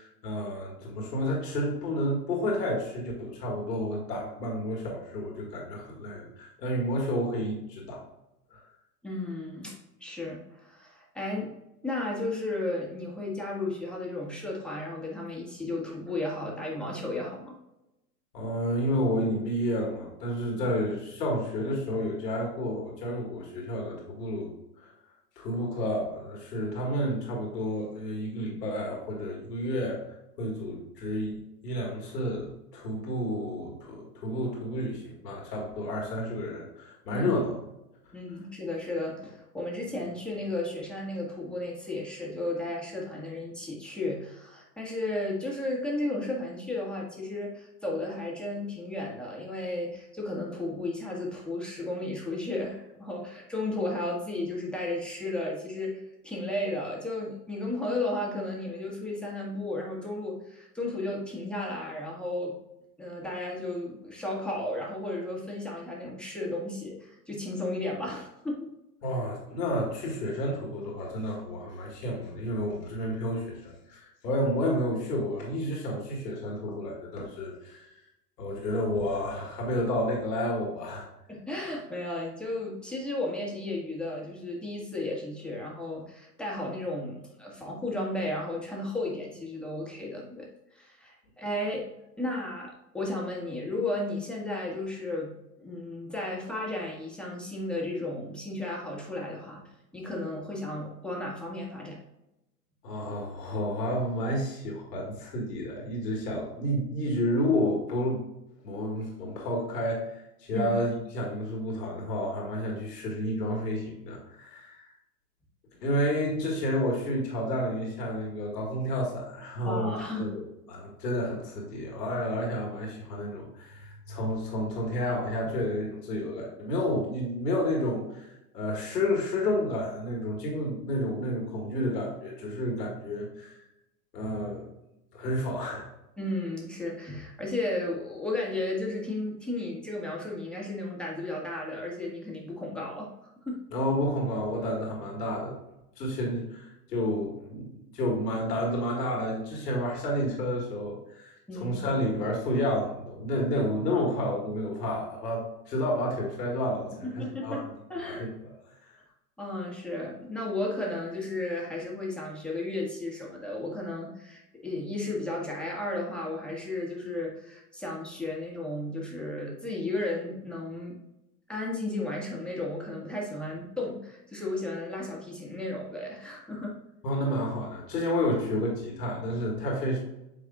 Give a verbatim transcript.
呃，怎么说，它吃不能不会太吃久，差不多我打个半个多小时我就感觉很累了，但羽毛球我可以一直打。嗯，是。哎，那就是你会加入学校的这种社团，然后跟他们一起就徒步也好，打羽毛球也好吗？呃，因为我已经毕业了嘛，但是在上学的时候有加过加入过学校的徒步徒步 club，呃是他们差不多呃一个礼拜或者一个月会组织一一两次徒步徒徒步徒步旅行吧，差不多二三十个人，蛮热闹的。嗯，是的，是的。我们之前去那个雪山那个徒步那次也是，就大家社团的人一起去。但是就是跟这种社团去的话，其实走的还真挺远的，因为就可能徒步一下子徒十公里出去，然后中途还要自己就是带着吃的，其实挺累的。就你跟朋友的话，可能你们就出去散散步，然后中路中途就停下来，然后嗯、呃大家就烧烤，然后或者说分享一下那种吃的东西。就轻松一点吧。哇，那去雪山徒步的话，真的我还蛮羡慕的，因为我们这边没有雪山，我也我也没有去过，一直想去雪山徒步来着，但是我觉得我还没有到那个 level 吧。没有，就其实我们也是业余的，就是第一次也是去，然后带好那种呃防护装备，然后穿的厚一点，其实都 OK 的。对，哎，那我想问你，如果你现在就是嗯，在发展一项新的这种兴趣爱好出来的话，你可能会想往哪方面发展？啊，我还蛮喜欢刺激的，一直想一一直，如果不我们我们抛开其他嗯。影响因素不谈的话，我还蛮想去试试翼装飞行的。因为之前我去挑战了一下那个高空跳伞，然后我觉得啊，啊真的很刺激，而而且还蛮喜欢那种从从从天上往下坠的那种自由感，没有你没有那种呃失失重感的那种惊那种那种恐惧的感觉，只是感觉呃很爽。嗯，是，而且我感觉就是听听你这个描述，你应该是那种胆子比较大的，而且你肯定不恐高。然后不恐高，我胆子还蛮大的，之前就就蛮胆子蛮大的。之前玩山地车的时候，从嗯。山里边速降，那那我那么快我都没有怕，把直到把腿摔断了，我才开始慢慢地玩这个。嗯，是，那我可能就是还是会想学个乐器什么的。我可能，呃一是比较宅，二的话，我还是就是想学那种就是自己一个人能安安静静完成那种。我可能不太喜欢动，就是我喜欢拉小提琴那种。对。哦，那蛮好的。之前我有学过吉他，但是太费手。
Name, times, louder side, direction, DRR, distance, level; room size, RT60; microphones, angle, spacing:
voice 1, 0.0-8.0 8.5-8.6 18.3-24.9 25.4-30.0 30.4-37.5 69.0-78.0 78.4-81.1 102.8-108.2 108.6-114.9 115.8-128.3 128.5-133.6 134.1-134.6 135.1-135.9 143.7-145.6 146.0-157.6 158.0-158.5 158.8-158.9 177.0-180.0, equal, 75° left, -1 dB, 2.0 m, -30 dB
voice 2, 9.0-11.6 11.8-17.6 37.1-37.3 38.1-62.6 63.0-68.7 81.3-91.9 92.2-95.3 95.6-102.0 110.5-110.7 119.7-120.3 136.2-143.6 151.5-151.8 153.9-154.0 157.0-157.6 157.9-158.3 159.4-171.0 171.5-176.8, left 2 dB, ahead, -4 dB, 1.7 m, -34 dB
8.3 x 4.9 x 2.4 m, 0.90 s
hypercardioid pair, 115°, 49 cm